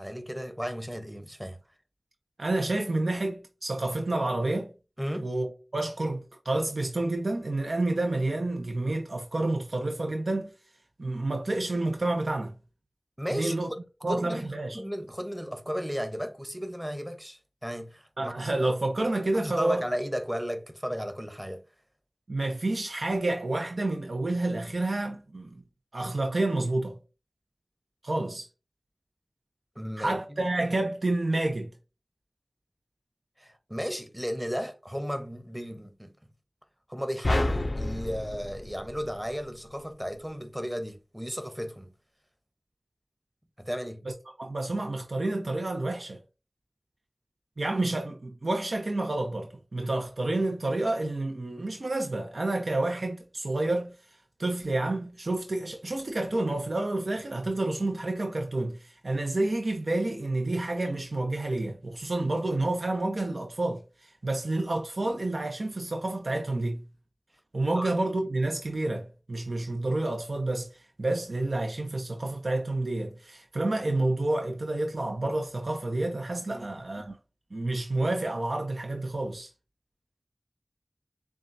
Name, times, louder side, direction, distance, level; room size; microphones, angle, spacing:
voice 1, 0.0-1.6 5.0-5.3 13.2-13.6 14.1-18.5 19.3-21.6 29.8-30.4 33.4-36.1 36.9-41.9 43.6-44.0 67.8-67.9 76.5-76.8, equal, 10° right, 0.9 m, -34 dB
voice 2, 2.4-4.7 5.2-5.5 5.7-10.5 11.0-12.5 13.3-13.7 14.0-14.8 18.2-19.8 22.3-25.5 25.9-27.0 28.0-28.5 30.0-31.7 44.4-46.2 47.6-54.0 54.4-66.8 67.5-70.7 71.0-77.1 77.5-79.5, right 2 dB, 80° right, 0.7 m, -29 dB
sound 1, 37.2-39.7, left 1 dB, 60° left, 0.3 m, -30 dB
7.1 x 2.4 x 2.6 m
wide cardioid pair, 45°, 0 cm